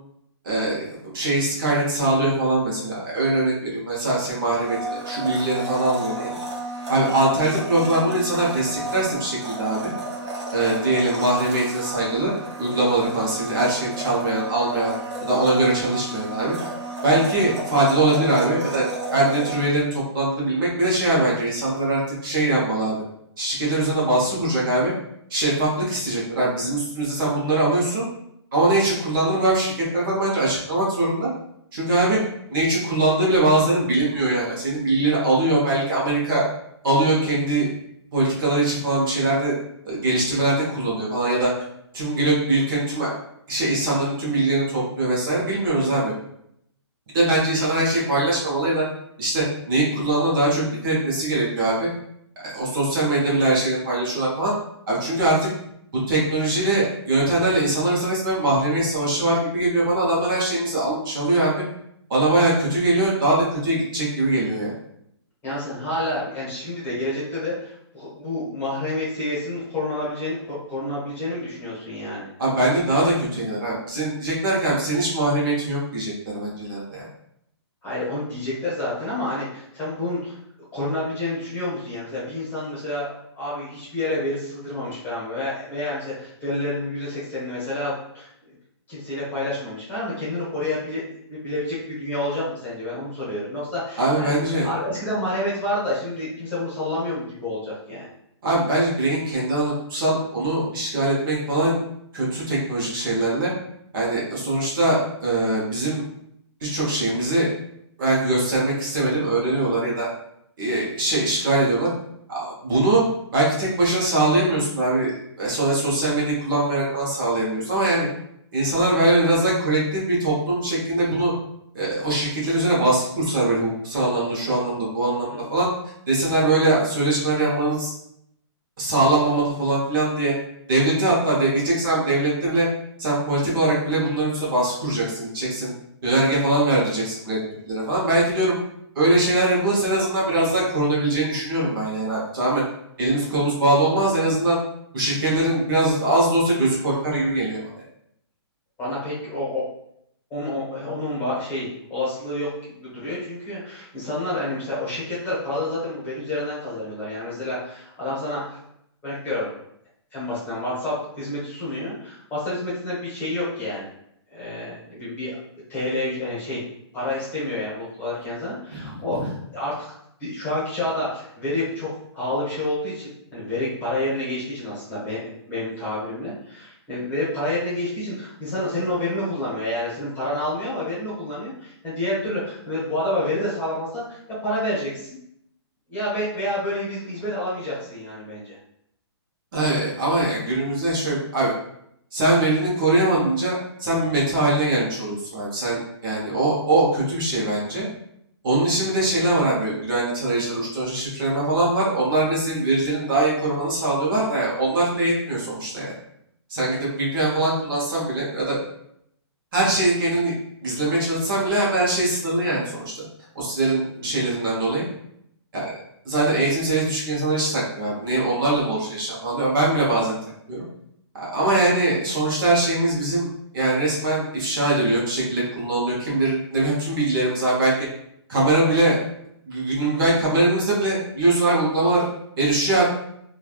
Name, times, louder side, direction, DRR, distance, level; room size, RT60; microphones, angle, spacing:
voice 1, 0.4-6.4 6.9-9.9 10.5-12.3 12.6-14.9 15.2-16.6 17.0-23.0 23.4-24.9 25.3-28.0 28.5-31.3 31.7-32.2 32.5-36.4 36.8-37.7 38.1-39.6 39.8-41.5 41.9-43.1 43.5-46.1 47.1-48.8 49.2-51.9 52.4-54.6 54.9-55.5 56.1-61.6 62.1-64.8 72.4-77.1 94.0-94.7 98.4-101.8 102.1-103.5 103.9-106.0 106.6-107.5 108.0-110.1 110.6-111.9 112.3-113.0 113.3-118.1 118.5-121.3 121.7-125.7 126.1-127.9 128.8-130.3 130.7-132.7 133.0-135.7 136.0-137.4 137.6-138.5 138.9-142.6 143.0-144.6 144.9-147.8 168.7-169.4 189.5-191.5 192.1-197.9 198.4-205.9 206.5-208.6 209.5-210.3 210.6-213.1 213.3-214.8 215.5-215.8 216.0-220.2 220.5-220.6 221.1-223.3 223.5-227.9 228.3-229.0 229.5-232.1 232.4-232.8, right 2 dB, 50° right, -5 dB, 0.9 m, -22 dB
Domestic sounds home sounds, 4.6-19.7, right 2 dB, 90° right, 0.8 m, -33 dB
voice 2, 65.4-72.3 77.8-80.4 80.7-88.3 88.9-91.0 91.3-94.3 94.6-98.0 125.4-125.5 148.8-149.6 150.3-158.6 159.0-159.5 160.1-163.9 164.3-165.4 165.7-166.6 166.9-169.9 170.2-185.1 185.9-188.6, left 1 dB, 15° left, -9 dB, 1.1 m, -28 dB
3.2 x 2.3 x 2.4 m, 0.74 s
hypercardioid pair, 155°, 14 cm